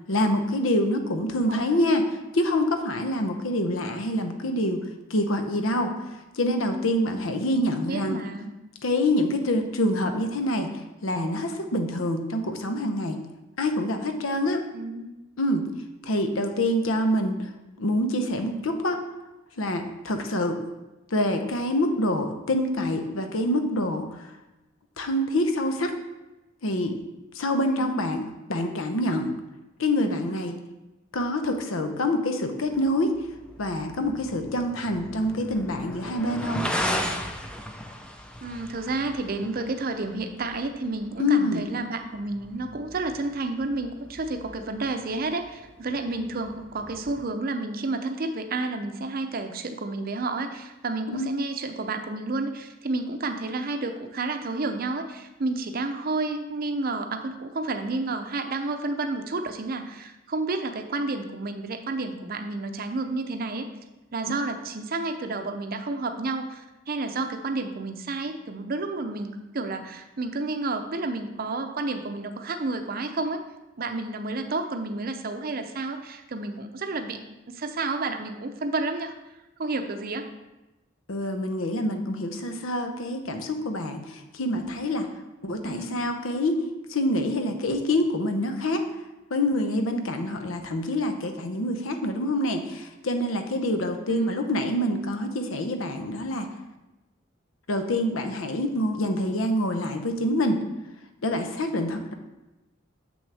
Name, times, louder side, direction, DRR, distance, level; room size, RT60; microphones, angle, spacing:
voice 1, 0.1-2.1 2.3-4.8 5.1-5.9 6.3-8.2 8.8-10.7 11.0-13.2 13.6-14.6 15.4-15.7 16.0-17.5 17.8-19.0 19.6-20.6 21.1-24.3 25.0-25.9 26.6-27.0 27.3-29.3 29.8-30.6 31.1-33.1 33.6-36.7 41.2-41.6 51.1-51.3 81.1-85.1 85.4-86.6 86.9-88.8 89.3-96.5 97.7-100.6 101.2-102.1, left 1 dB, 80° left, 6 dB, 0.7 m, -26 dB
voice 2, 1.5-1.9 7.4-8.5 14.7-15.1 27.7-28.0 38.4-63.7 64.1-73.4 73.8-77.2 77.5-79.1 79.6-80.3 85.6-86.1 94.1-94.5, right 3 dB, 45° right, 6 dB, 0.6 m, -31 dB
sound 1, 32.6-47.2, left 1 dB, 5° left, 0.4 m, -37 dB
7.1 x 6.2 x 3.3 m, 1.0 s
head